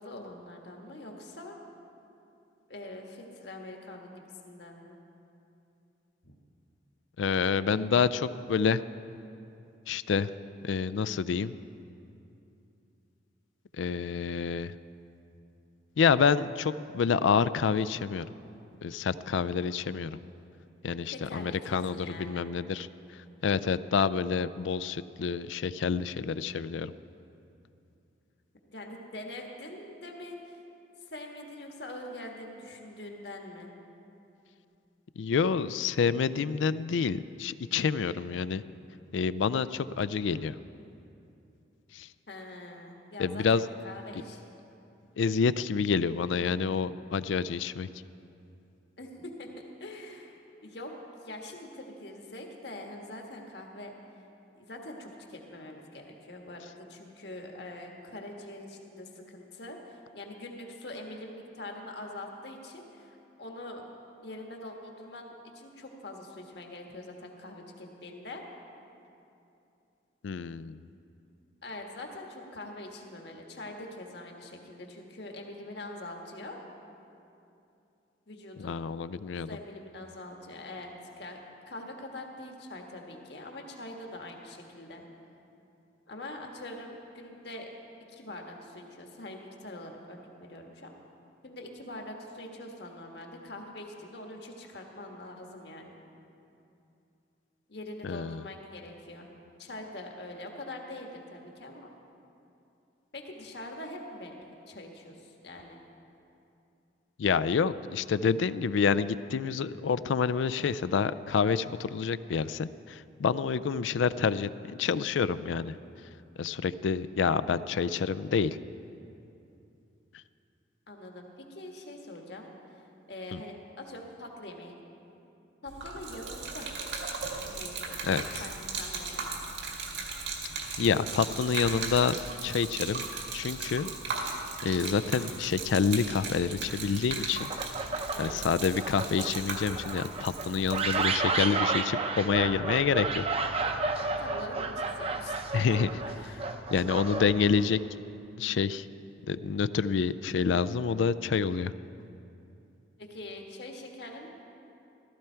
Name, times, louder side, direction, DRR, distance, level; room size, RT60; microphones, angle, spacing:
voice 1, 0.0-1.6 2.7-4.1 4.4-5.0 6.2-6.4 21.1-22.4 28.7-30.6 31.1-33.7 42.3-44.4 49.0-49.5 49.8-50.9 51.2-53.9 54.5-63.8 64.2-68.4 71.6-76.6 78.3-78.7 79.5-80.9 81.2-81.4 81.7-85.0 86.1-87.7 88.1-90.9 91.4-95.9 97.7-99.3 99.6-101.9 103.1-104.3 104.7-105.8 120.9-122.8 123.1-124.7 125.6-126.7 127.5-129.3 138.1-138.4 144.0-145.4 145.7-146.5 153.0-154.3, left 1 dB, 60° left, 2 dB, 1.5 m, -43 dB
voice 2, 7.2-8.8 9.9-10.3 10.6-11.6 13.7-14.7 16.0-18.3 18.8-20.2 20.8-22.9 23.4-26.9 35.2-38.6 39.1-40.5 41.9-42.1 43.2-43.7 45.2-47.9 70.2-70.8 78.6-79.5 98.0-98.4 107.2-115.8 116.4-118.6 123.3-123.4 128.0-128.4 130.8-132.1 132.4-133.0 133.3-133.9 134.6-137.5 138.2-143.2 143.6-143.7 145.5-145.9 146.7-147.8 148.3-148.9 149.3-151.7, left 6 dB, 85° left, 15 dB, 0.4 m, -28 dB
Gurgling / Liquid, 125.7-141.1, right 4 dB, 75° right, 1.9 m, -37 dB
sound 1, 137.4-138.4 138.7-147.6, right 3 dB, 30° right, 0.6 m, -32 dB
15.0 x 13.5 x 4.5 m, 2.7 s
head